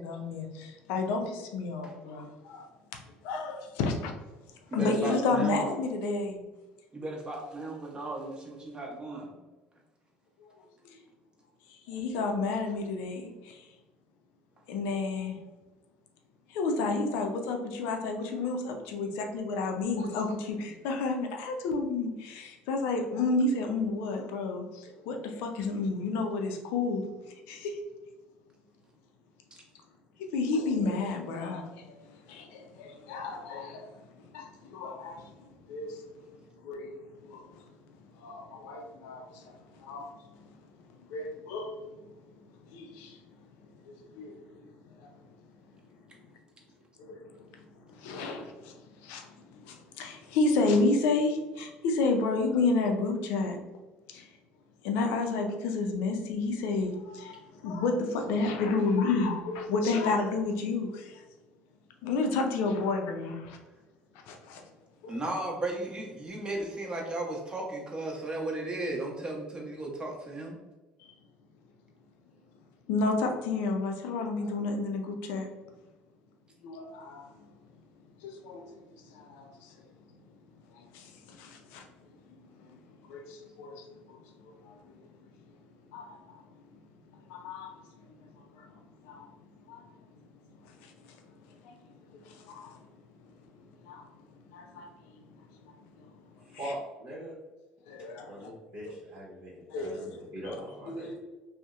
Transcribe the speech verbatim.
Like, don't piss me off, bro. But you got mad at me today. You better stop playing with my dog and see what you got going. He got mad at me today. And then he was like, he's like, what's up with you? I was like, what you mean what's up with you? Exactly what I mean, what's up with you? Not having an attitude with me. So I was like, mm. He said, mm, what, bro? What the fuck is mm? You know what is cool? he be he be mad, bro. He say, he say, he say, bro, you be in that group chat. And I, I was like, because it's messy. He said, what the fuck that have to do with me? What that gotta do with you? You need to talk to your boy, bro. Nah, bro, you, you, you made it seem like y'all was talking, cuz, so that's what it is. Don't tell, tell me to go talk to him. No, talk to him. Like, tell him I don't be doing nothing in the group chat. Fuck, nigga. Bro, this bitch aggravating. Beat up on my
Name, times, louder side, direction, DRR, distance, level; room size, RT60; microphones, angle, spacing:
voice 1, 0.0-2.7 3.2-4.1 4.7-6.4 10.4-10.5 10.8-11.0 11.9-13.7 14.7-15.4 16.5-27.0 27.5-27.8 30.3-34.0 34.3-35.3 35.7-36.0 36.6-36.9 37.2-37.6 38.2-40.2 41.1-41.8 42.7-43.2 43.9-44.6 45.0-45.1 47.0-47.2 47.9-48.7 49.0-53.6 54.1-54.3 54.8-61.2 62.0-63.6 64.3-64.6 65.0-65.2 71.0-71.1 72.9-75.5 76.6-77.3 78.2-78.6 79.1-79.7 80.7-81.8 82.6-82.7 83.0-85.1 85.9-86.4 87.3-87.7 88.2-88.7 89.0-89.3 89.7-89.9 90.6-91.1 91.6-91.7 92.1-92.8 93.8-94.1 94.5-94.9 95.6-96.1 97.9-98.5 98.8-98.9 99.7-100.2 100.5-100.6 100.9-101.2, left 3 dB, 70° left, 4 dB, 0.4 m, -31 dB
voice 2, 4.7-5.7 6.9-9.3 65.1-70.6, right 2 dB, 20° right, -2 dB, 0.8 m, -35 dB
voice 3, 96.4-97.3 98.3-101.2, right 1 dB, 55° right, -6 dB, 0.8 m, -41 dB
2.7 x 2.0 x 2.3 m, 1.2 s
hypercardioid pair, 70°, 4 cm